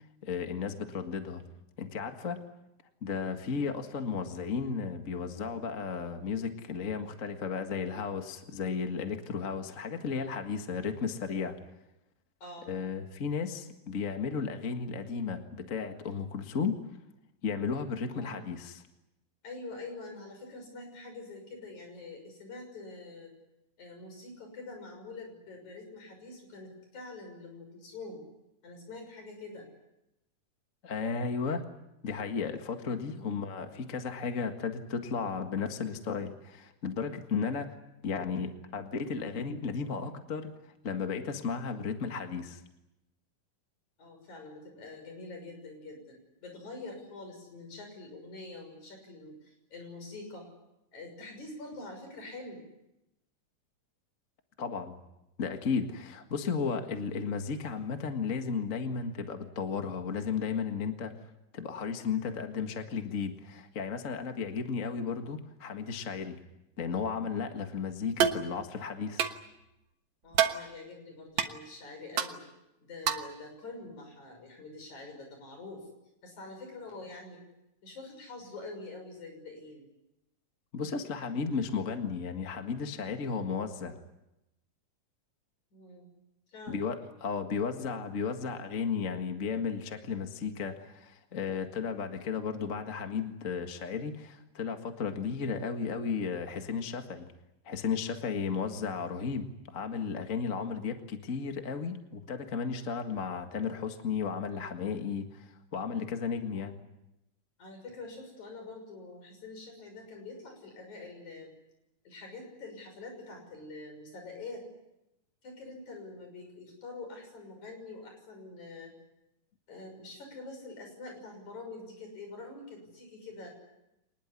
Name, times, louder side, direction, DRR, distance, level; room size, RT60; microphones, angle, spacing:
voice 1, 0.2-1.4 1.8-2.4 3.0-11.6 12.7-16.8 17.4-18.8 30.8-31.7 32.0-37.7 38.0-42.6 54.6-55.0 55.4-61.1 61.5-66.4 66.8-69.2 80.7-84.0 86.7-97.3 97.6-106.8, left 5 dB, 35° left, 6 dB, 1.4 m, -34 dB
voice 2, 3.5-3.8 12.4-12.7 18.1-18.5 19.4-23.3 23.8-28.2 28.6-29.7 33.0-33.4 44.0-50.4 50.9-52.6 70.2-72.4 72.8-75.8 76.2-77.4 77.8-79.9 85.7-86.1 86.5-86.9 106.4-106.8 107.6-111.5 112.0-114.7 115.4-118.9 119.7-123.5, left 3 dB, 60° left, 4 dB, 7.5 m, -45 dB
sound 1, 68.2-68.4 69.2-69.4 70.3-70.6 71.4-71.5 72.2-72.3 73.1-73.3, right 9 dB, 60° right, 2.4 m, -26 dB
24.5 x 20.5 x 9.8 m, 0.90 s
omnidirectional pair, 3.8 m